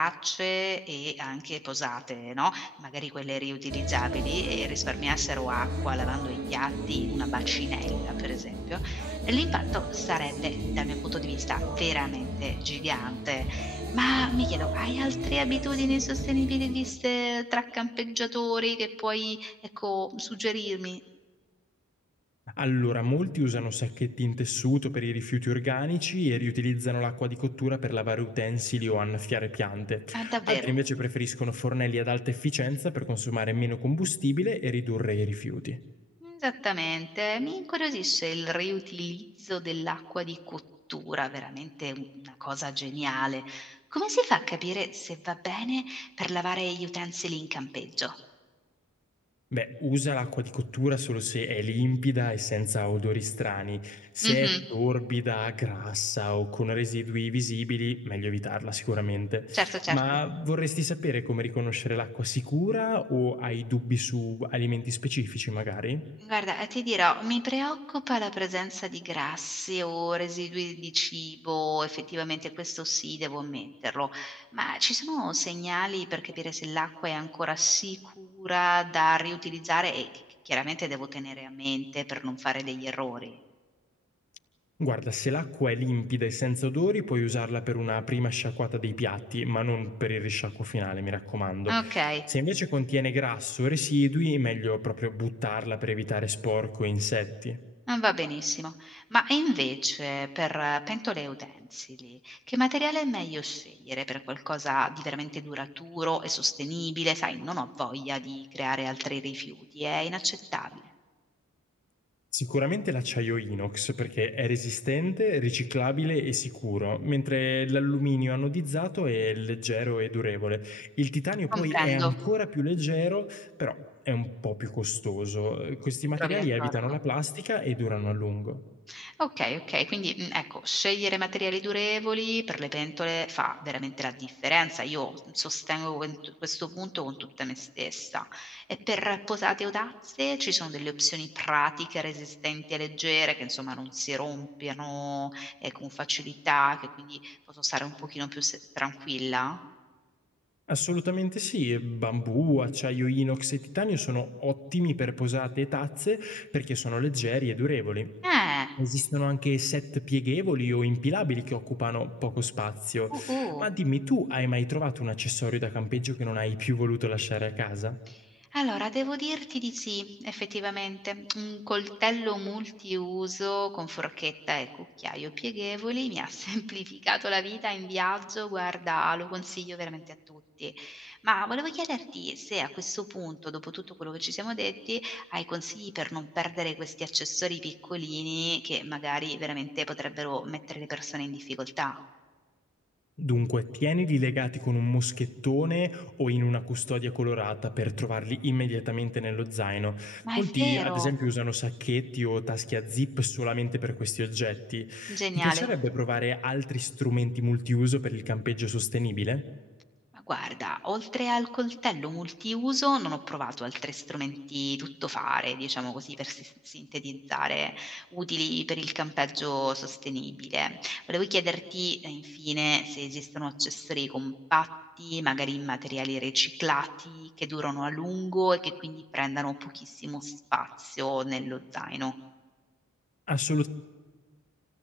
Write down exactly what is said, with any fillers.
Acce e anche posate, no, magari quelle riutilizzabili e risparmiassero acqua lavando i piatti in una bacinella, per esempio, l'impatto sarebbe, dal mio punto di vista, veramente gigante. Ma mi chiedo, hai altre abitudini sostenibili viste tra campeggiatori che puoi, ecco, suggerirmi? Allora, molti usano sacchetti in tessuto per i rifiuti organici e riutilizzano l'acqua di cottura per lavare utensili o annaffiare piante. Ah, Altri davvero? invece preferiscono fornelli ad alta efficienza per consumare meno combustibile e ridurre i rifiuti. Esattamente, mi incuriosisce il riutilizzo dell'acqua di cottura, veramente una cosa geniale. Come si fa a capire se va bene per lavare gli utensili in campeggio? Beh, usa l'acqua di cottura solo se è limpida e senza odori strani. Se è Mhm. torbida, grassa o con residui visibili, meglio evitarla sicuramente. Certo, certo. Ma vorresti sapere come riconoscere l'acqua sicura o hai dubbi su alimenti specifici, magari? Guarda, eh, ti dirò, mi preoccupa la presenza di grassi o residui di cibo, effettivamente questo sì, devo ammetterlo, ma ci sono segnali per capire se l'acqua è ancora sicura da riutilizzare e che chiaramente devo tenere a mente per non fare degli errori. Guarda, se l'acqua è limpida e senza odori, puoi usarla per una prima sciacquata dei piatti, ma non per il risciacquo finale, mi raccomando. Ok. Se invece contiene grasso o residui, è meglio proprio buttarla per evitare sporco e insetti. Ah, va benissimo. Ma invece per eh, pentole e utensili, che materiale è meglio scegliere per qualcosa di veramente duraturo e sostenibile? Sai, non ho voglia di creare altri rifiuti, è inaccettabile. Sicuramente l'acciaio inox perché è resistente, riciclabile e sicuro, mentre l'alluminio anodizzato è leggero e durevole. Il titanio poi è Comprendo, ancora più leggero, però è un po' più costoso. Questi ti trovi materiali evitano la d'accordo. plastica e durano a lungo. Ok, ok, quindi mm, ecco, scegliere materiali durevoli per le pentole fa veramente la differenza. Io sostengo quent- questo punto con tutta me stessa. E per posate o tazze ci sono delle opzioni pratiche, resistenti e leggere, che insomma non si rompiano eh, con facilità, che quindi posso stare un pochino più se- tranquilla? Assolutamente sì, bambù, acciaio inox e titanio sono ottimi per posate e tazze perché sono leggeri e durevoli. Eh, Esistono anche set pieghevoli o impilabili che occupano poco spazio. uh, uh. Ma dimmi, tu hai mai trovato un accessorio da campeggio che non hai più voluto lasciare a casa? Allora, devo dirti di sì, effettivamente. Un coltello multiuso con forchetta e cucchiaio pieghevoli mi ha semplificato la vita in viaggio, guarda, lo consiglio veramente a tutti. Ma volevo chiederti se a questo punto, dopo tutto quello che ci siamo detti, hai consigli per non perdere questi accessori piccolini che magari veramente potrebbero mettere le persone in difficoltà. Dunque, tienili legati con un moschettone o in una custodia colorata per trovarli immediatamente nello zaino. Ma è Molti, ad vero, esempio, usano sacchetti o tasche a zip solamente per questi oggetti. Ti geniale. piacerebbe provare altri strumenti multiuso per il campeggio sostenibile? Ma guarda, oltre al coltello multiuso non ho provato altri strumenti tuttofare, diciamo così, per sis- sintetizzare, utili per il campeggio sostenibile. Volevo chiederti, eh, infine, se esistono accessori compatti, magari in materiali riciclati, che durano a lungo e che quindi prendano pochissimo spazio nello zaino. Assolutamente.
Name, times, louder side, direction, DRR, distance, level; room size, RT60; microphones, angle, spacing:
voice 1, 0.0-21.0 30.1-30.6 36.2-40.6 40.9-48.2 54.2-54.6 59.5-60.0 66.2-80.1 80.4-83.4 91.7-92.3 97.9-110.8 121.5-122.1 126.2-127.0 128.9-149.6 158.2-158.8 163.1-163.7 168.5-174.7 175.0-180.0 180.3-192.0 200.2-201.1 205.1-205.7 210.1-232.1, equal, ahead, 8 dB, 0.6 m, -31 dB
sound 1, 3.7-16.9, right 1 dB, 45° right, 1.4 m, -33 dB
voice 2, 22.6-35.8 49.5-59.6 59.9-66.0 84.8-92.0 92.3-97.6 112.3-123.8 124.1-128.6 150.7-158.1 158.8-168.0 193.2-209.4 233.3-233.7, left 3 dB, 35° left, 11 dB, 0.8 m, -29 dB
28.5 x 16.0 x 8.4 m, 1.4 s
head